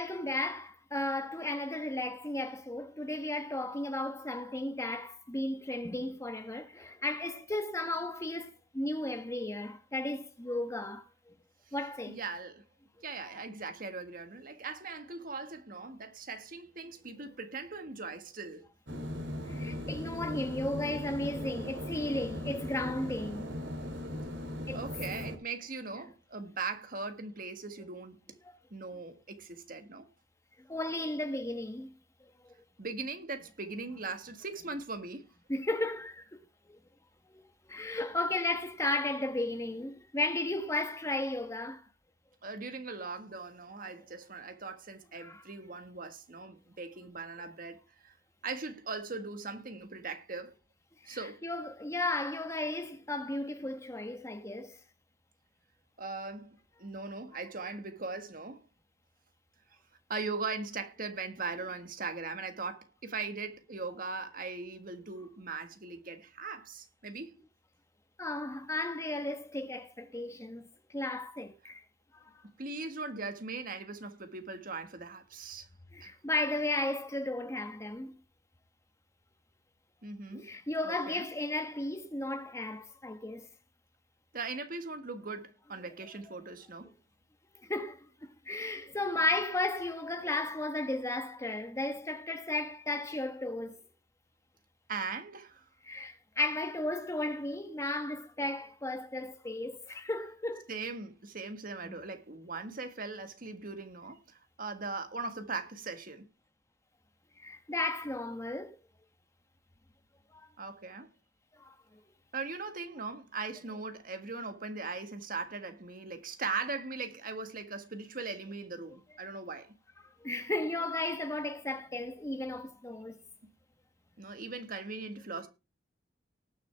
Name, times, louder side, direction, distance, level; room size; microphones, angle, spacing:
voice 1, 0.0-11.3 11.7-12.2 19.5-23.6 24.7-24.8 28.4-28.6 30.7-31.9 35.5-36.4 36.7-36.8 37.3-37.4 37.7-41.8 45.2-45.4 51.0-54.8 68.2-71.8 72.2-72.3 75.9-78.1 80.3-83.5 87.5-93.8 95.8-100.7 101.8-102.0 107.4-108.8 110.3-110.5 111.5-112.0 120.2-123.2, left 2 dB, 15° left, 1.1 m, -35 dB
voice 2, 12.1-12.6 13.0-18.6 24.7-28.2 28.7-30.1 32.8-35.3 42.4-48.1 48.4-50.5 51.1-51.4 56.0-58.6 60.1-67.4 72.4-75.7 76.0-76.1 80.0-80.5 80.8-81.3 84.3-86.9 94.9-95.6 100.7-106.2 110.6-111.1 112.3-119.7 123.4-123.5 124.2-125.5, right 4 dB, 50° right, 1.6 m, -40 dB
sound 1, 18.9-25.4, left 1 dB, 70° right, 2.4 m, -38 dB
19.5 x 6.6 x 3.4 m
head